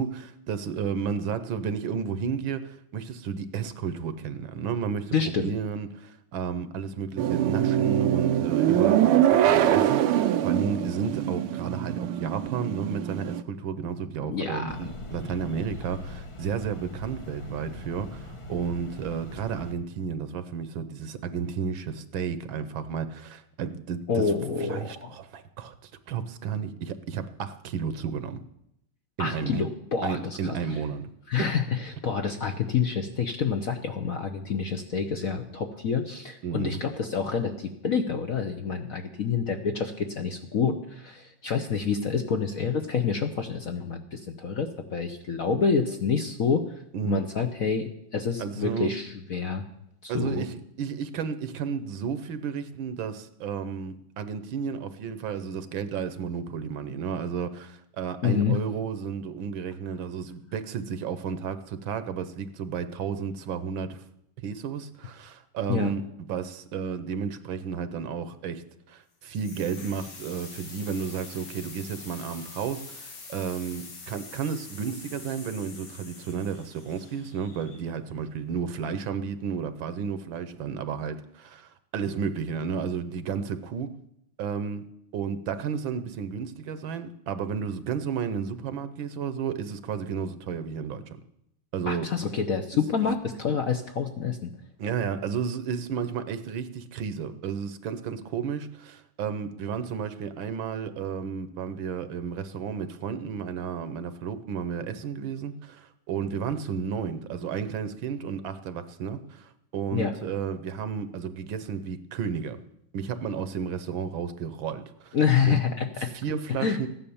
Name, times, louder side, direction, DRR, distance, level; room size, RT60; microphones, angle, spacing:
voice 1, 0.0-24.3 24.6-28.4 29.2-29.6 30.0-31.1 36.4-36.8 46.9-47.3 48.4-48.9 50.1-64.0 64.4-66.0 66.3-83.9 84.4-84.8 85.1-91.2 91.7-92.1 94.8-112.6 112.9-115.2 115.4-115.6 116.1-116.9, right 6 dB, 70° right, 12 dB, 1.6 m, -32 dB
voice 2, 5.1-5.5 14.3-14.7 24.1-25.2 29.2-30.6 31.3-46.6 47.0-49.7 50.0-50.4 58.2-58.6 65.7-65.9 91.9-94.5 109.9-110.1 115.1-116.1 116.6-116.8, left 6 dB, 55° left, 5 dB, 1.0 m, -27 dB
sound 1, 7.2-13.4, right 11 dB, 85° right, 1.6 m, -23 dB
Background Noise Jet City Birds, 14.7-19.7, left 2 dB, 40° left, 0.4 m, -41 dB
sound 2, 69.2-78.1, left 4 dB, 90° left, 3.1 m, -45 dB
15.0 x 10.0 x 7.1 m, 0.79 s
omnidirectional pair, 2.3 m